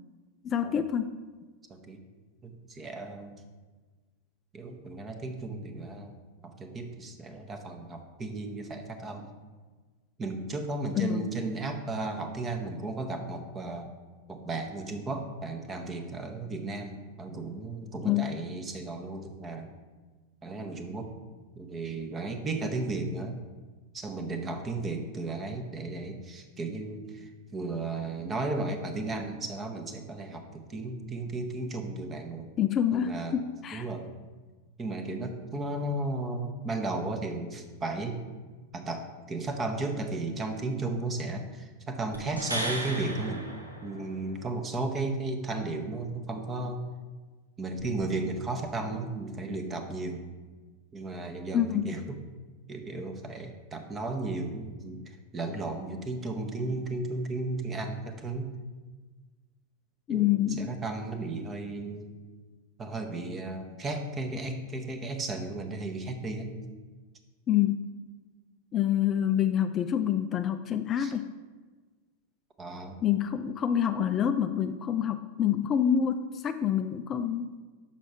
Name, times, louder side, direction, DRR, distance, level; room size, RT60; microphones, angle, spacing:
voice 1, 0.4-1.1 11.0-11.3 18.0-18.3 32.6-33.9 51.5-51.9 60.1-60.7 67.5-67.8 68.7-71.3 73.0-77.6, left 9 dB, 30° left, 9 dB, 0.3 m, -27 dB
voice 2, 2.4-3.4 4.5-6.1 6.4-9.3 10.2-13.9 14.3-19.7 20.4-21.1 21.6-23.4 23.9-32.5 32.9-33.4 33.7-34.1 34.8-38.2 38.7-43.4 43.8-46.8 47.6-50.2 50.9-52.1 52.7-58.5 60.1-62.1 62.8-66.5 71.0-71.1 72.6-73.0, right 2 dB, 20° right, 6 dB, 0.8 m, -34 dB
sound 1, 42.1-44.4 47.8-47.9, right 1 dB, 85° right, 1.0 m, -35 dB
6.3 x 5.7 x 4.8 m, 1.4 s
figure-of-eight pair, 90°, 0 cm